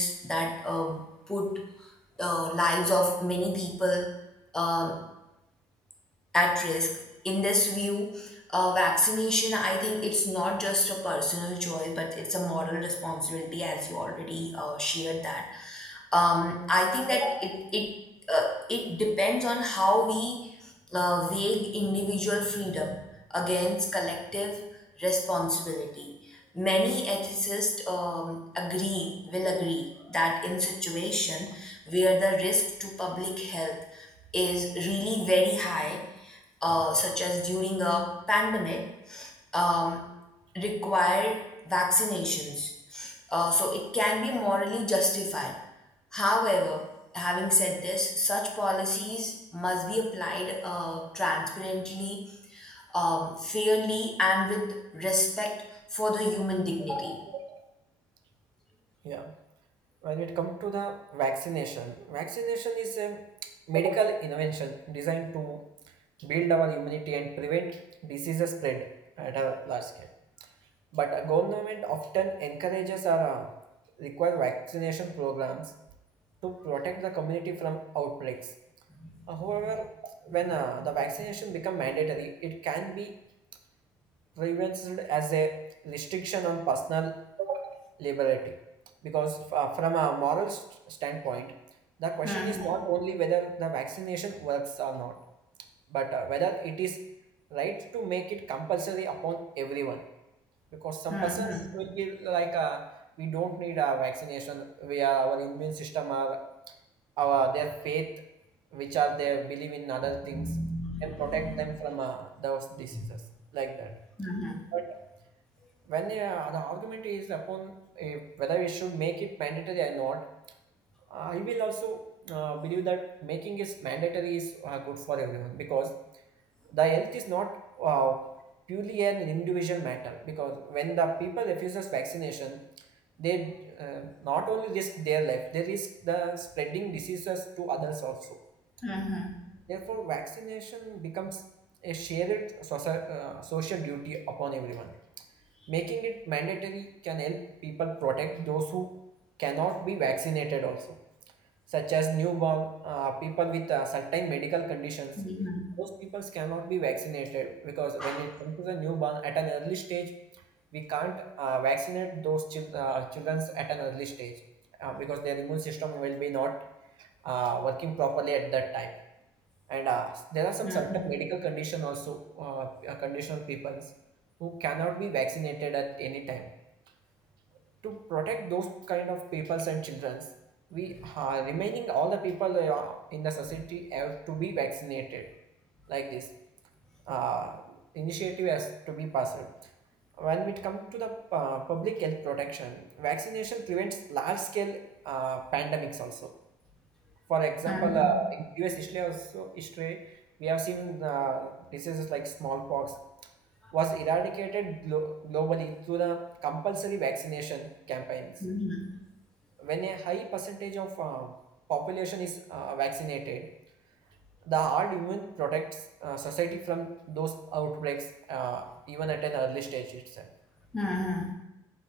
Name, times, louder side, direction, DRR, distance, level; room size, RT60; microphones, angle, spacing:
voice 1, 0.0-1.9 2.2-4.1 4.5-5.0 6.3-17.9 18.3-23.0 23.3-34.1 34.3-40.1 40.5-45.6 46.1-52.2 52.5-55.6 55.9-57.3 79.0-79.6 80.3-80.4 92.2-92.7 101.1-101.6 110.3-111.7 112.9-113.0 114.2-114.6 138.8-139.4 155.2-155.6 158.0-158.2 170.6-171.0 197.7-198.1 208.4-208.9 220.7-221.3, left 1 dB, 5° left, -1 dB, 0.6 m, -29 dB
voice 2, 60.0-65.6 66.2-68.9 69.2-70.1 70.9-73.5 74.0-75.7 76.4-78.5 79.3-83.1 84.4-88.5 89.0-91.5 92.0-95.2 95.9-97.0 97.5-100.0 100.7-102.8 103.2-106.4 107.2-108.1 108.7-110.5 111.0-113.2 113.5-113.9 114.7-114.9 115.9-120.2 121.1-125.9 126.7-128.2 128.7-132.6 133.2-138.4 139.7-141.4 141.8-144.9 145.7-148.9 149.4-151.0 151.7-155.2 155.8-160.1 160.7-164.3 164.8-166.6 167.0-168.9 169.7-173.9 174.4-176.5 177.8-180.3 180.7-185.3 185.9-186.3 187.1-189.5 190.2-196.3 197.3-200.0 200.4-203.0 203.7-208.3 209.6-211.3 211.7-213.5 214.4-215.7 216.0-220.3, right 7 dB, 65° right, 8 dB, 0.4 m, -31 dB
3.4 x 3.3 x 4.0 m, 0.92 s
cardioid pair, 140°, 8 cm